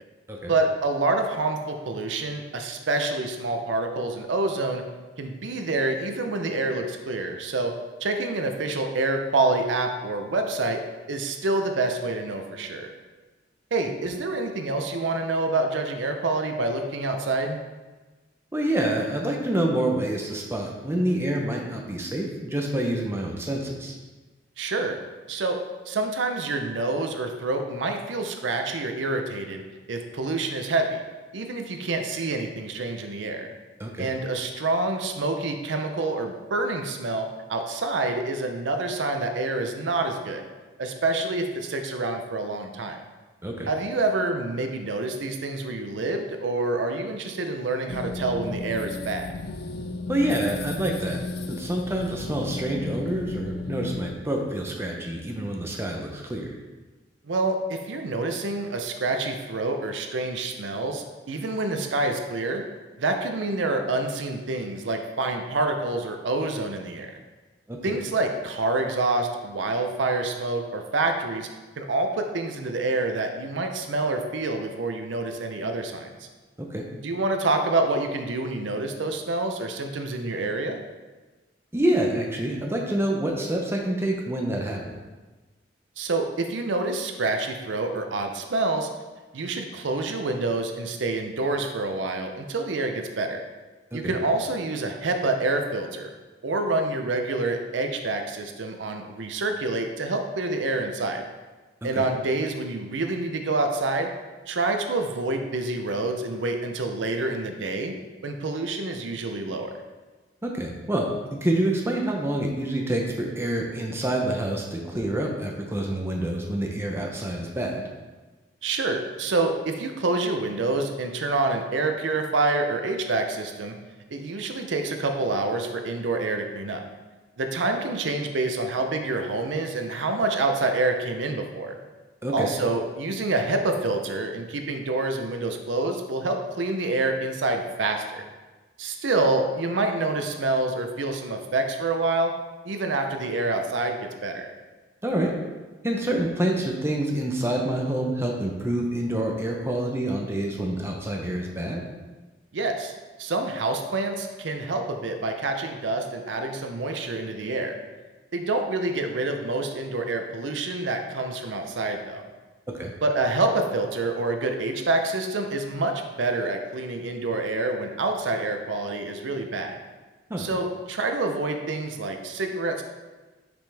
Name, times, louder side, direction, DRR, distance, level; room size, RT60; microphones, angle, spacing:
voice 1, 0.5-4.8 5.2-7.7 8.0-10.8 11.1-12.9 13.7-17.6 24.6-25.0 25.3-25.6 25.9-29.6 29.9-31.0 31.3-33.5 34.0-40.4 40.8-43.0 43.7-49.3 57.3-62.6 63.0-67.2 67.8-71.5 71.8-76.1 77.0-80.8 86.0-88.9 89.3-93.4 93.9-96.1 96.4-101.2 101.8-104.1 104.5-107.9 108.2-109.7 118.6-123.7 124.1-126.8 127.4-131.8 132.3-138.2 138.8-142.3 142.6-144.5 152.5-152.9 153.2-157.8 158.3-162.2 163.0-169.8 170.4-172.8, right 2 dB, 85° right, 5 dB, 0.6 m, -27 dB
voice 2, 18.5-24.0 33.8-34.1 43.4-43.7 50.1-51.2 51.5-56.5 67.7-68.0 76.6-76.9 81.7-85.0 93.9-94.2 101.8-102.1 110.4-117.9 132.2-132.5 145.0-145.3 145.8-151.8 162.7-162.9 170.3-170.5, right 1 dB, 15° right, 0 dB, 0.7 m, -27 dB
playsound aw czerwińska, 47.9-54.1, left 3 dB, 55° left, 0.4 m, -34 dB
5.9 x 5.2 x 3.4 m, 1.3 s
head